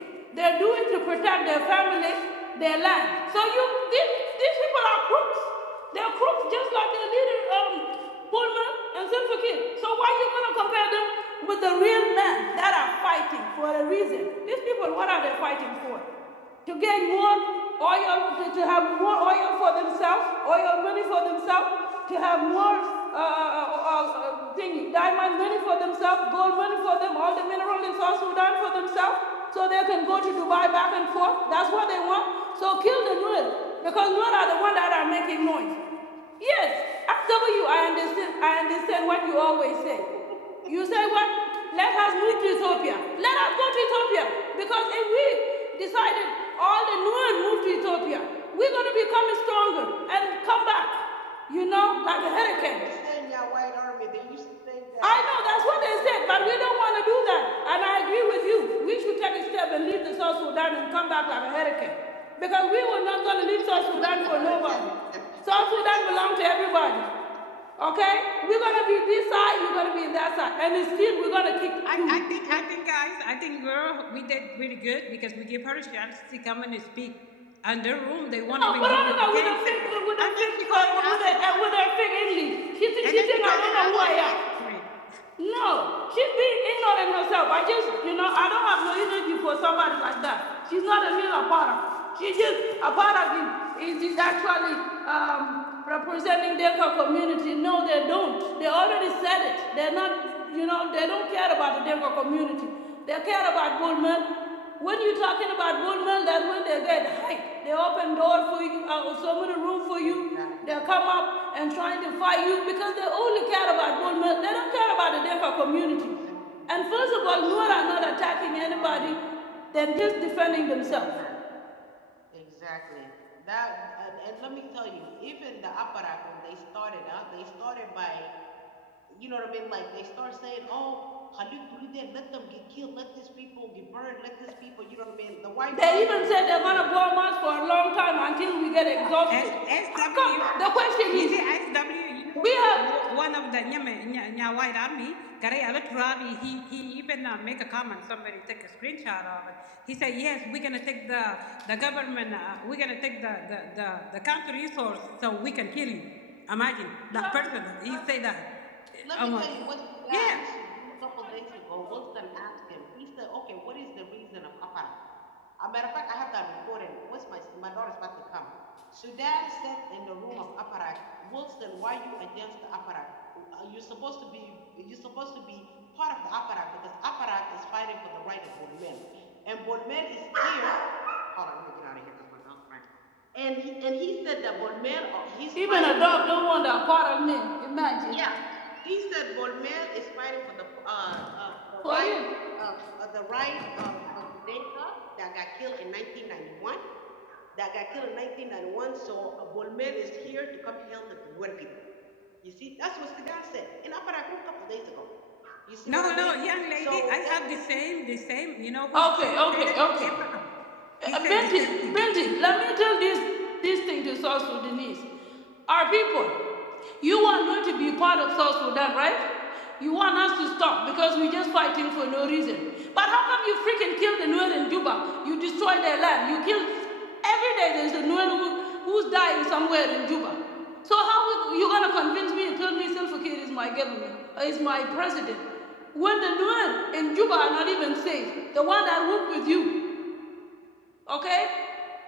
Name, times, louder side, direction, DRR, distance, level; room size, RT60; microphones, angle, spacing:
voice 1, 0.3-2.2 2.6-4.1 4.4-5.3 5.9-7.8 8.3-11.1 11.4-16.0 16.7-17.4 17.8-21.7 22.1-22.8 23.1-29.2 29.5-32.3 32.6-33.5 33.8-35.7 36.4-36.7 37.1-40.0 40.7-41.3 41.7-45.4 45.7-48.3 48.5-50.9 51.5-52.8 55.0-61.9 62.4-64.8 65.5-67.0 67.8-72.1 72.5-72.6 78.5-84.4 85.4-90.4 90.7-91.8 92.2-93.5 93.8-94.8 95.0-95.6 95.9-102.6 103.1-104.2 104.8-110.3 110.7-111.3 111.5-116.1 116.7-119.1 119.7-121.1 135.8-139.5 139.9-141.3 142.4-142.8 157.2-157.3 157.9-158.0 161.9-162.0 185.6-188.2 191.8-192.2 208.9-210.1 211.0-213.3 213.6-215.0 215.7-216.3 216.8-219.2 219.8-225.0 225.2-226.7 227.2-230.3 230.8-235.4 235.9-238.3 238.5-239.7 241.1-241.5, equal, ahead, 0 dB, 0.5 m, -24 dB
voice 2, 40.1-40.7 51.9-56.1 56.3-56.5 63.3-64.8 65.1-65.7 66.3-66.4 110.0-110.8 116.0-119.1 119.7-119.9 120.2-121.3 122.3-123.1 123.4-128.3 129.1-136.8 138.0-138.3 138.9-139.1 140.4-140.7 159.0-160.4 160.8-165.0 165.6-168.5 168.9-173.1 173.4-175.6 176.0-182.8 183.3-186.0 188.1-192.2 192.6-196.8 197.3-201.8 202.4-205.1 205.4-206.4 206.8-207.8, right 4 dB, 80° right, 6 dB, 0.5 m, -35 dB
voice 3, 71.9-77.1 77.6-79.9 80.2-81.5 83.0-84.8 85.1-85.2 139.3-140.4 141.1-142.5 142.8-145.1 145.4-149.5 149.9-156.0 156.5-158.4 158.9-159.5 160.1-160.4 205.9-209.7 210.0-210.5 211.0-212.0, left 7 dB, 75° left, 11 dB, 0.3 m, -30 dB
7.8 x 5.2 x 4.0 m, 2.7 s
head